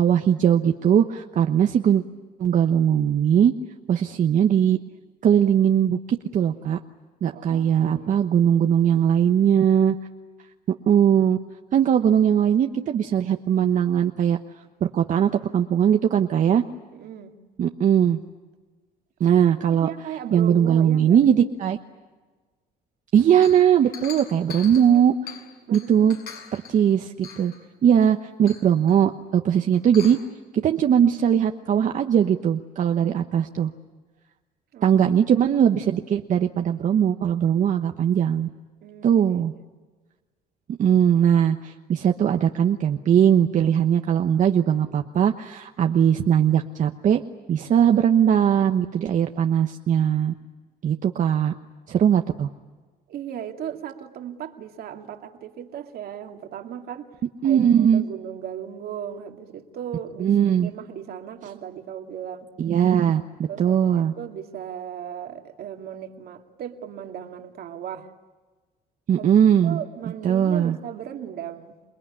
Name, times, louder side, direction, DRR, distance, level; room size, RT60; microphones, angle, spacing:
voice 1, 0.0-2.0 2.4-3.5 3.9-4.8 5.2-6.0 6.3-6.8 7.2-9.9 10.9-11.4 11.7-14.4 14.9-16.6 17.6-18.2 19.2-19.9 20.3-21.8 23.1-25.3 25.7-26.2 26.5-27.5 27.8-30.2 30.6-33.7 34.8-38.5 39.0-39.5 40.8-47.2 47.5-50.3 50.8-51.5 51.9-52.5 57.4-58.0 60.2-60.7 62.6-63.2 63.6-64.1 69.1-69.8 70.2-70.8, right 9 dB, 50° right, 5 dB, 1.1 m, -20 dB
voice 2, 7.3-8.3 16.9-17.3 19.7-21.2 24.8-25.3 25.7-26.1 34.7-35.2 38.8-39.5 53.1-57.1 57.4-60.4 60.6-62.5 63.5-68.1 69.2-69.3 69.6-71.8, right 9 dB, 65° right, 5 dB, 2.4 m, -37 dB
Chink clink, 23.4-25.5 25.7-26.8 27.2-27.6 28.0-28.1 28.5-29.0 29.7-30.3, left 7 dB, 65° left, 6.8 m, -41 dB
28.0 x 20.5 x 9.9 m, 1.3 s
cardioid pair, 110°, 17 cm